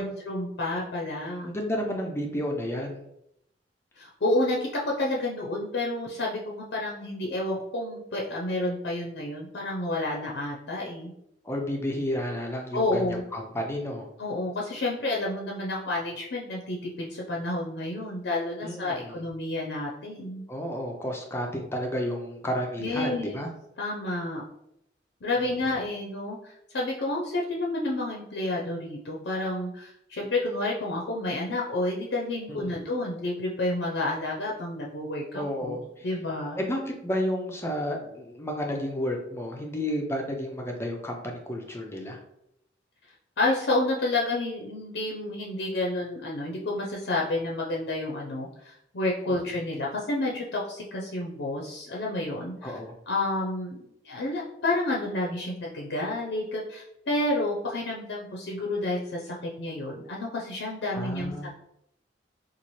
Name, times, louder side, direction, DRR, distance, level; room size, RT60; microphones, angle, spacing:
voice 1, 0.0-1.5 4.0-11.1 12.7-13.2 14.2-20.5 22.8-23.4 23.8-24.4 25.2-35.8 36.0-36.6 43.4-52.8 53.1-53.8 54.0-61.3, left 2 dB, 65° left, -2 dB, 0.6 m, -30 dB
voice 2, 1.4-3.1 11.4-14.1 18.6-19.2 20.5-23.5 32.5-32.8 35.3-36.1 36.6-42.2 49.3-49.4 52.6-52.9 60.9-61.5, equal, 15° left, 1 dB, 0.5 m, -31 dB
4.1 x 2.4 x 3.1 m, 0.78 s
head